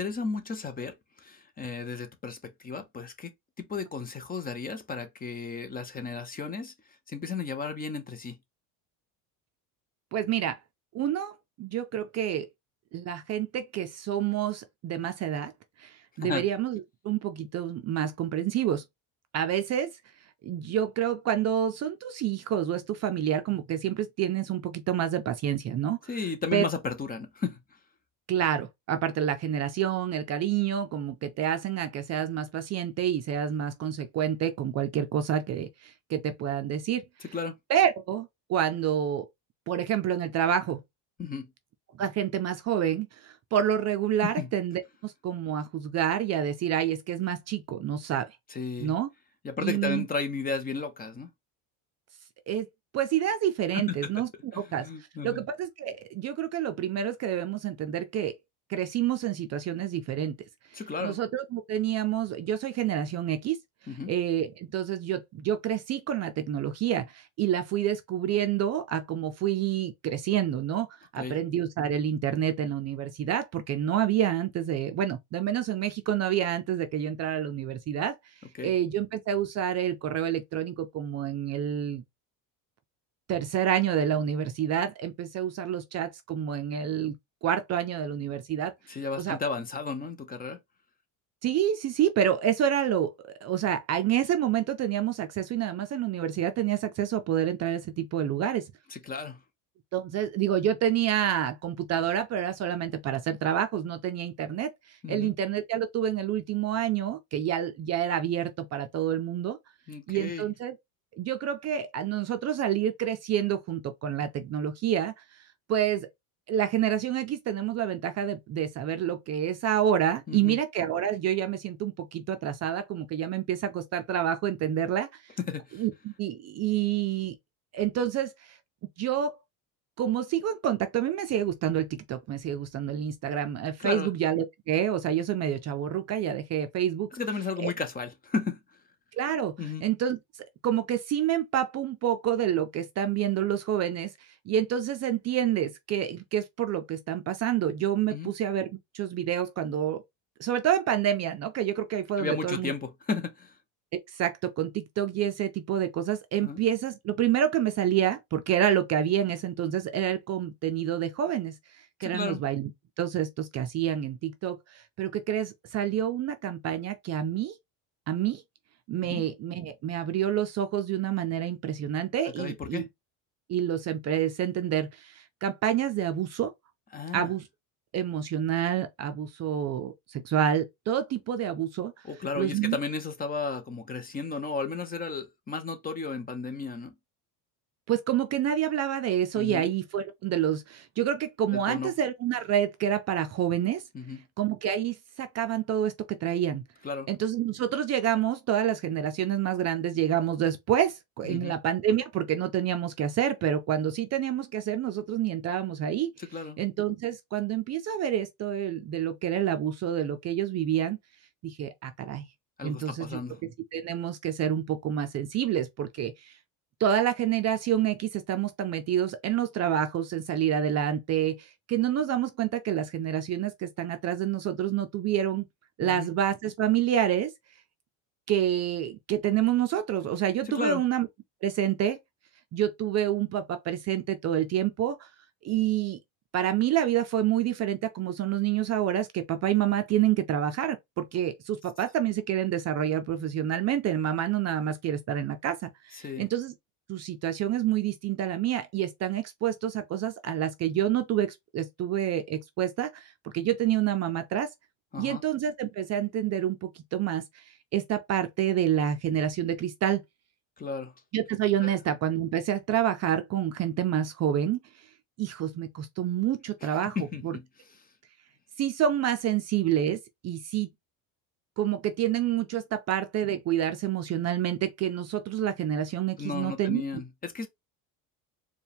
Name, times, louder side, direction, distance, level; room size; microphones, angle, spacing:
voice 1, 0.0-3.3 3.6-6.7 7.1-8.4 16.2-16.5 26.1-27.6 37.3-37.5 41.2-41.5 44.2-44.5 48.5-48.9 49.4-51.3 53.7-54.2 54.5-55.4 60.7-61.2 63.9-64.1 71.2-71.4 78.6-78.7 88.9-90.6 98.9-99.4 105.0-105.3 109.9-110.5 120.3-120.6 125.4-125.8 133.8-134.1 137.1-138.8 139.6-139.8 148.1-148.3 152.2-153.6 156.4-156.6 162.0-162.4 169.0-169.3 172.4-172.9 176.9-177.3 182.0-186.9 189.3-189.7 191.5-191.9 193.9-194.2 196.8-197.1 201.2-201.6 206.2-206.6 212.6-213.4 225.8-226.1 230.5-230.8 245.9-246.3 254.9-255.2 260.6-260.9 261.6-261.7 266.8-267.5 276.2-277.5, left 4 dB, 20° left, 0.7 m, -34 dB
voice 2, 10.1-10.6 10.9-11.3 11.6-12.5 12.9-15.5 15.8-18.8 19.3-19.9 20.4-26.0 26.5-26.7 28.3-37.0 37.7-39.3 39.7-40.8 41.9-48.3 48.8-49.1 49.6-50.0 52.5-52.7 52.9-54.3 54.5-54.9 55.2-58.3 58.7-60.3 61.0-63.6 64.1-70.9 71.1-78.1 78.6-82.0 83.3-87.1 87.4-88.7 89.2-89.4 91.4-93.1 93.4-98.6 99.9-104.7 105.1-109.6 110.1-110.8 111.2-115.2 115.7-116.1 116.5-125.2 125.8-127.3 127.7-128.6 129.0-129.4 130.0-137.1 137.6-137.7 139.2-139.5 139.8-140.2 140.6-144.1 144.5-150.0 150.4-152.7 154.1-161.5 162.0-162.7 163.0-167.5 168.1-168.4 168.9-172.9 173.5-176.5 177.1-177.4 177.9-181.9 182.4-182.8 187.9-193.8 194.4-196.6 197.1-206.1 206.6-211.0 211.4-212.3 212.6-213.2 213.7-216.3 216.8-225.5 225.8-227.3 228.3-231.1 231.4-232.0 232.5-235.1 235.4-236.0 236.3-246.5 246.9-254.5 255.0-257.4 257.7-260.0 261.1-264.6 265.2-267.0 267.2-267.4 268.6-270.7 271.6-276.8, right 10 dB, 35° right, 0.5 m, -28 dB
4.4 x 2.3 x 3.5 m
cardioid pair, 135°, 44 cm